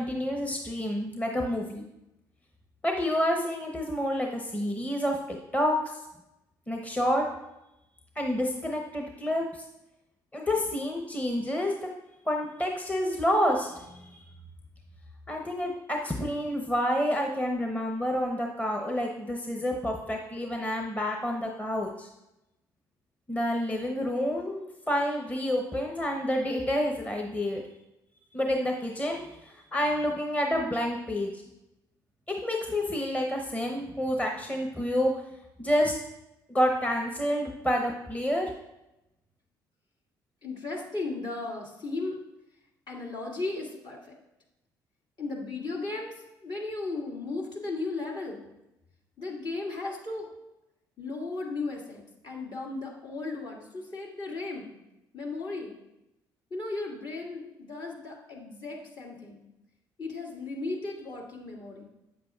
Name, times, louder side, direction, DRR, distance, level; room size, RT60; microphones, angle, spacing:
voice 1, 0.0-1.9 2.8-5.8 6.7-7.2 8.2-9.4 10.3-11.7 12.3-14.2 15.3-22.1 23.3-27.6 28.3-29.2 29.7-31.4 32.4-35.1 35.6-35.9 36.5-38.5, equal, 15° left, 1 dB, 1.0 m, -28 dB
voice 2, 40.4-42.2 42.9-44.2 45.2-48.4 49.2-50.3 51.0-54.7 55.1-55.8 56.5-59.4 60.0-62.0, left 3 dB, 50° left, -2 dB, 2.1 m, -36 dB
8.4 x 7.3 x 2.4 m, 0.91 s
hypercardioid pair, 55°, 10 cm